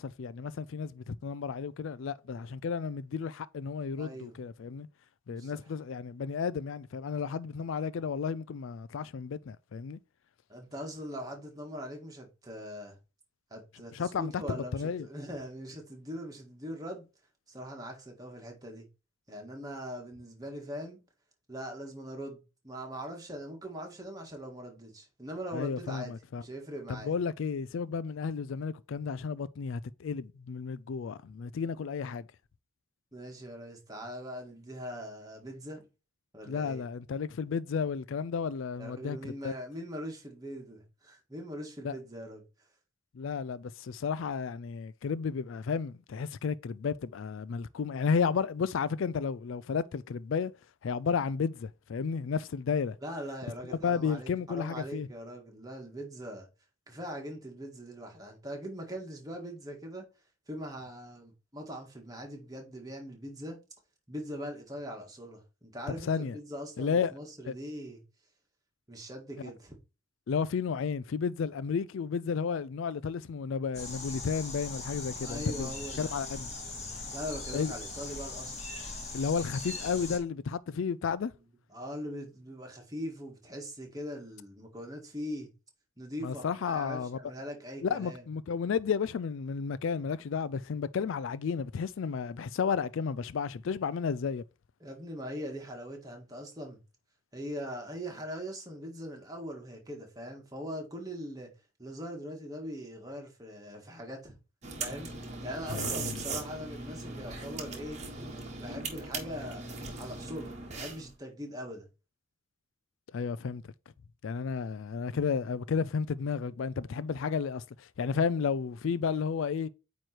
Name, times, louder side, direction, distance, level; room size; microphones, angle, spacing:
voice 1, 0.0-4.9 5.3-10.0 13.9-15.1 25.5-26.4 26.9-32.3 36.5-39.5 41.8-42.0 43.1-50.5 50.8-53.0 53.7-55.1 66.1-66.4 66.8-67.1 67.5-67.6 69.4-69.5 70.3-75.7 76.0-76.5 77.5-77.7 79.1-81.3 86.2-87.2 87.8-94.4 105.7-106.2 113.1-113.6 114.2-119.7, left 6 dB, 70° left, 0.4 m, -32 dB
voice 2, 4.0-4.4 5.3-5.6 10.5-13.0 13.5-17.0 17.5-18.9 19.3-21.0 21.5-27.1 33.1-35.8 36.3-36.8 38.8-42.4 53.0-56.5 56.9-60.1 60.5-63.6 64.1-68.0 68.9-69.7 75.2-76.2 77.1-78.6 81.7-85.5 86.0-86.5 86.7-88.3 94.8-96.8 97.3-101.5 101.8-104.4 104.8-105.1 105.4-108.0 108.6-109.7 110.0-111.9, equal, 20° right, 1.7 m, -41 dB
sound 1, 73.7-80.2, left 3 dB, 35° left, 1.6 m, -40 dB
sound 2, 104.6-111.1, right 3 dB, 35° right, 1.4 m, -39 dB
9.0 x 3.1 x 4.4 m
head